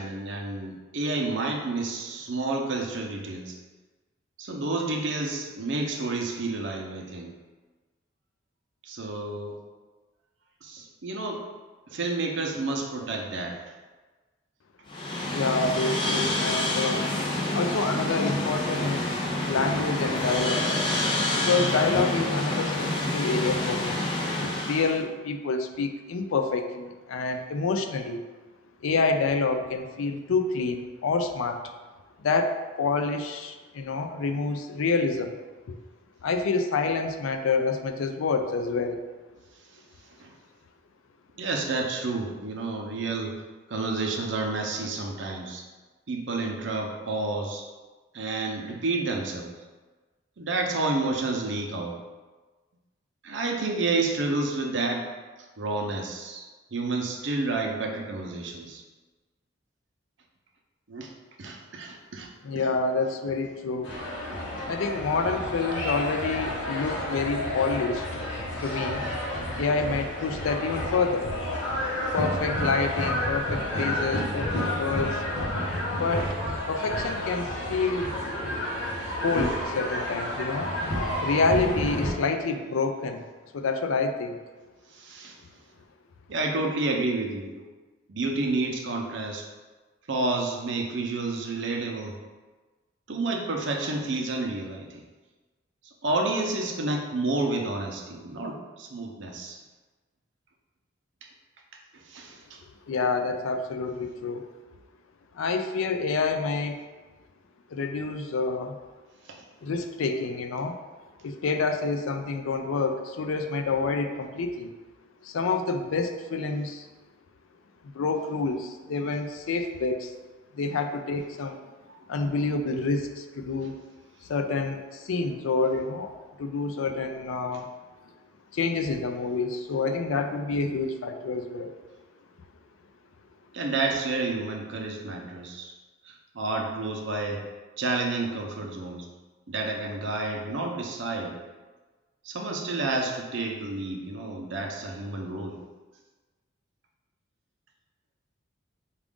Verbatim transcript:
and A I might miss small cultural details. So those details make stories feel alive, I think. So s- you know, filmmakers must protect that. Yeah, basically, and uh, also another important is language and dialogue. Because dialogue is one of the key areas for me. Real people speak imperfectly and emotionally. A I dialogue can feel too clean or smart. That polish, you know, removes realism. I feel silence matter as much as words as well. Yes, that's true. You know, real conversations are messy sometimes. People interrupt, pause, and repeat themselves. That's how emotions leak out. And I think A I struggles with that rawness. Humans still write better conversations. Yeah, that's very true. I think modern films already look very polished to me. A I might push that even further. Perfect lighting, perfect faces, perfect words. But perfection can feel cold certain times, you know. Reality is slightly broken. So that's what I think. Yeah, I totally agree with you. Beauty needs contrast. Flaws make visuals relatable. Too much perfection feels unreal, I think. So audiences connect more with honesty, not smoothness. Yeah, that's absolutely true. I fear A I might reduce uh, risk taking, you know. If data says something don't work, studios might avoid it completely. Some of the best films broke rules. They weren't safe bets. They had to take some unbelievable risks to do certain scenes, or you know, to do certain uh, changes in the movies. So I think that would be a huge factor as well. And that's where human courage matters. Art grows by challenging comfort zones. Data can guide, not decide. Someone still has to take the leap, you know, that's a human role.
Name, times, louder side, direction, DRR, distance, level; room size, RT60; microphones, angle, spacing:
voice 1, 0.0-3.6 4.4-7.3 8.8-9.6 10.6-11.4 11.9-13.6 17.8-17.9 40.2-40.3 41.4-43.4 43.7-45.6 46.1-47.6 48.1-49.5 50.4-52.0 53.2-55.1 55.6-58.8 60.9-61.1 61.4-62.7 64.3-64.8 71.8-71.9 84.9-85.4 86.3-87.6 88.1-89.5 90.1-92.2 93.1-95.0 96.0-99.6 102.1-102.6 109.3-109.4 121.9-122.0 133.5-135.7 136.0-137.4 137.8-139.1 139.5-141.4 142.2-145.6, right 3 dB, 65° right, 1 dB, 0.6 m, -30 dB
sound 1, 14.9-25.0, left 1 dB, 25° left, 0.5 m, -28 dB
voice 2, 15.3-17.1 17.5-20.7 21.4-24.0 24.4-28.2 28.8-31.6 32.2-35.3 36.2-39.0 62.4-63.9 64.7-68.1 68.6-69.1 69.6-71.3 72.1-75.2 75.9-76.4 76.7-78.1 79.2-80.7 81.2-83.2 83.5-84.4 102.9-104.5 105.3-106.8 107.7-108.8 109.6-110.8 111.2-114.7 115.2-116.9 117.9-120.1 120.5-121.6 122.1-123.8 124.3-127.7 128.5-131.8, left 4 dB, 85° left, 6 dB, 0.4 m, -28 dB
sound 2, 63.8-82.1, left 1 dB, 65° left, 1.1 m, -30 dB
4.9 x 2.4 x 3.6 m, 1.3 s
head